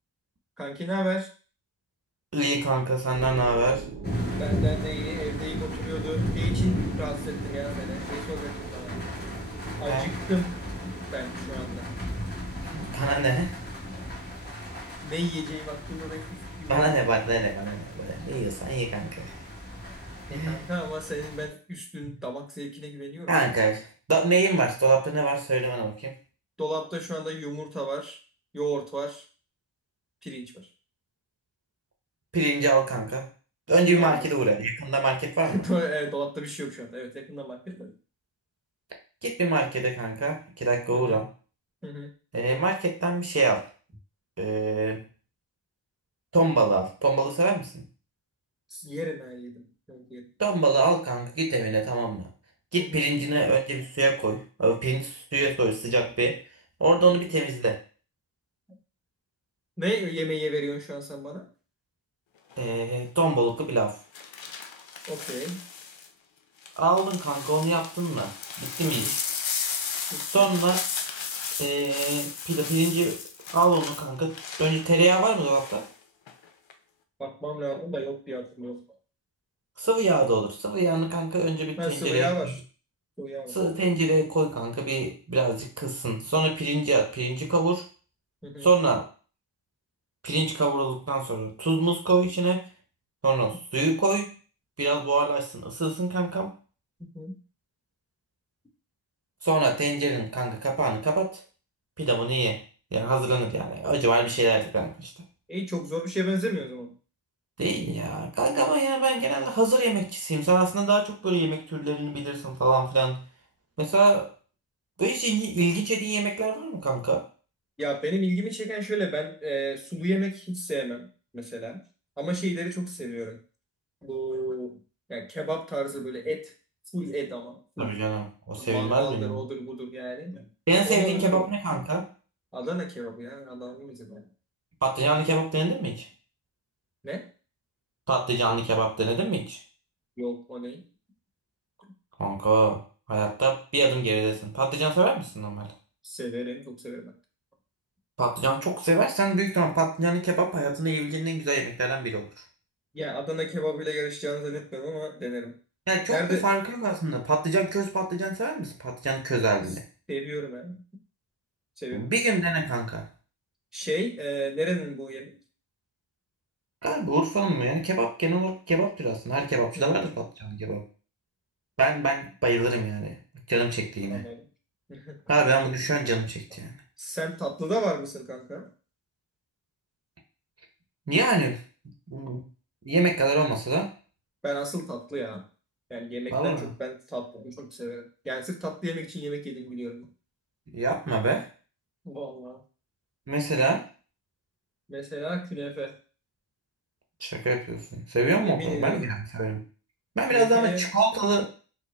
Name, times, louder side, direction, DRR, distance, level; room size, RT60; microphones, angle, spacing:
voice 1, 0.6-1.3 4.3-9.0 9.8-10.5 11.1-11.9 15.0-17.1 20.3-23.3 26.6-28.2 28.5-29.2 30.2-30.7 34.0-34.2 35.4-37.9 40.9-41.2 41.8-42.1 48.7-50.2 52.8-53.1 59.8-61.5 65.1-65.6 68.8-69.1 70.1-70.5 77.2-78.8 81.8-82.5 83.2-83.6 88.4-88.7 97.0-97.4 105.5-106.9 117.8-121.1 121.3-121.8 122.2-123.4 124.0-124.7 125.1-126.5 126.9-127.9 128.6-130.5 130.8-131.4 132.5-134.2 137.0-137.2 140.2-140.8 146.0-147.1 152.9-155.5 156.1-156.5 160.1-160.8 161.8-162.0 163.7-165.3 169.7-170.1 174.1-174.4 174.9-175.2 177.0-178.7 184.4-185.4 185.9-190.1 192.0-192.6 194.9-195.9 198.4-199.1 200.3-200.9, right 1 dB, ahead, 1 dB, 1.0 m, -32 dB
voice 2, 2.3-3.9 9.9-10.1 12.6-13.6 16.7-19.3 20.3-20.7 22.0-22.1 23.3-26.1 32.3-33.3 33.7-35.6 39.2-41.3 42.3-43.6 44.4-45.0 46.3-47.8 50.4-52.3 52.7-56.4 56.8-57.8 62.6-64.0 66.8-68.3 68.6-69.2 70.3-70.8 71.6-73.2 73.5-75.8 79.8-82.5 83.5-87.8 88.6-89.1 90.2-92.6 93.2-94.3 94.8-96.5 99.4-101.4 102.0-102.6 102.9-105.1 107.6-113.2 113.8-114.3 115.0-117.2 127.8-129.4 130.7-132.1 134.8-136.1 138.1-139.6 142.2-142.8 143.1-145.7 148.2-152.3 155.9-156.2 156.4-159.8 161.9-163.1 166.8-170.8 171.8-173.2 173.5-174.3 175.3-176.7 181.1-181.6 182.1-182.4 182.8-183.9 186.3-186.7 190.7-191.5 193.3-193.8 197.2-199.6 200.2-201.4, right 3 dB, 30° right, 3 dB, 0.9 m, -25 dB
sound 1, 3.1-11.4, right 5 dB, 60° right, 0.7 m, -39 dB
sound 2, 4.0-21.5, equal, 20° left, 1.2 m, -34 dB
sound 3, 62.5-62.8 64.1-66.1 66.6-75.9 76.3-76.7, left 6 dB, 80° left, 0.6 m, -35 dB
4.5 x 2.0 x 3.3 m, 0.36 s
cardioid pair, 45°, 46 cm